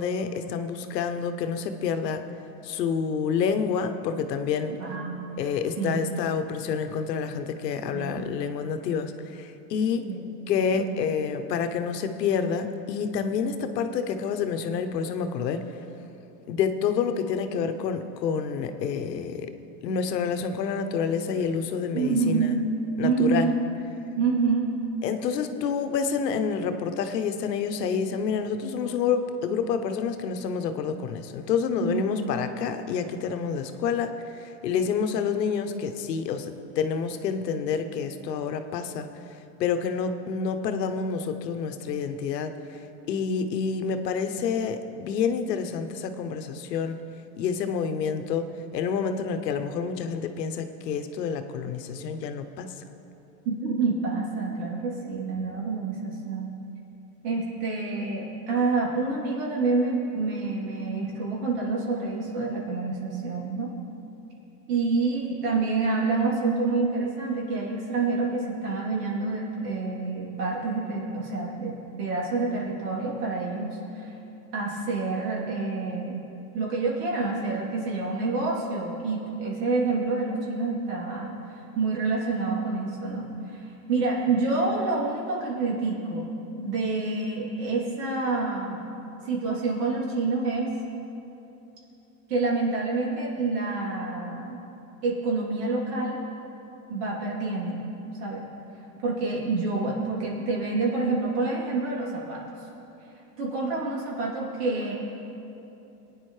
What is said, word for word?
están buscando que no se pierda su lengua, porque también eh, está esta opresión en contra de la gente que habla lenguas nativas, y que eh, para que no se pierda, y también esta parte que acabas de mencionar, y por eso me acordé, de todo lo que tiene que ver con, con eh, nuestra relación con la naturaleza y el uso de medicina natural. Entonces tú ves en, en el reportaje y están ellos ahí y dicen, mira, nosotros somos un grupo, un grupo de personas que no estamos de acuerdo con eso. Entonces nos venimos para acá y aquí tenemos la escuela y le decimos a los niños que sí, o sea, tenemos que entender que esto ahora pasa, pero que no, no perdamos nosotros nuestra identidad. Y, y me parece bien interesante esa conversación y ese movimiento en un momento en el que a lo mejor mucha gente piensa que esto de la colonización ya no pasa. Y pasa, claro que sí, la nueva colonización. Este, ah, un amigo también me, me, me estuvo contando sobre eso de la colonización, ¿no? Y también habla un asunto muy interesante, que hay extranjeros que se están adueñando de, de partes, de, o sea, de pedazos de territorio para ellos hacer eh, lo que ellos quieran, hacer, que se llama un negocio. Y ese ejemplo de los chinos está muy relacionado con eso, ¿no? Mira, yo lo único que critico de esa situación con los chinos es que lamentablemente la economía local va perdiendo, ¿sabes? Porque yo, porque te venden, por ejemplo, por el ejemplo de los zapatos. Tú compras unos zapatos que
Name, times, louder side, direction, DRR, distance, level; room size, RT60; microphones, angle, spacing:
voice 1, 0.0-2.2 2.6-4.7 5.4-10.1 10.5-15.6 16.5-19.5 19.8-22.5 23.0-23.6 25.0-39.1 39.6-42.8 43.1-47.0 47.4-48.5 48.7-52.7, left 6 dB, 90° left, 8 dB, 0.9 m, -28 dB
voice 2, 4.8-5.3 5.8-6.1 7.9-8.3 10.0-10.3 10.5-11.0 21.9-22.6 23.0-23.5 24.2-24.7 31.8-32.3 53.4-56.5 57.2-63.7 64.7-74.1 74.5-76.2 76.5-86.3 86.5-88.8 89.2-90.7 92.3-94.6 95.0-96.2 96.9-97.9 98.2-98.4 99.0-102.4 103.4-104.9, right 3 dB, 75° right, -5 dB, 3.2 m, -28 dB
18.5 x 9.7 x 3.2 m, 3.0 s
hypercardioid pair, 105°, 48 cm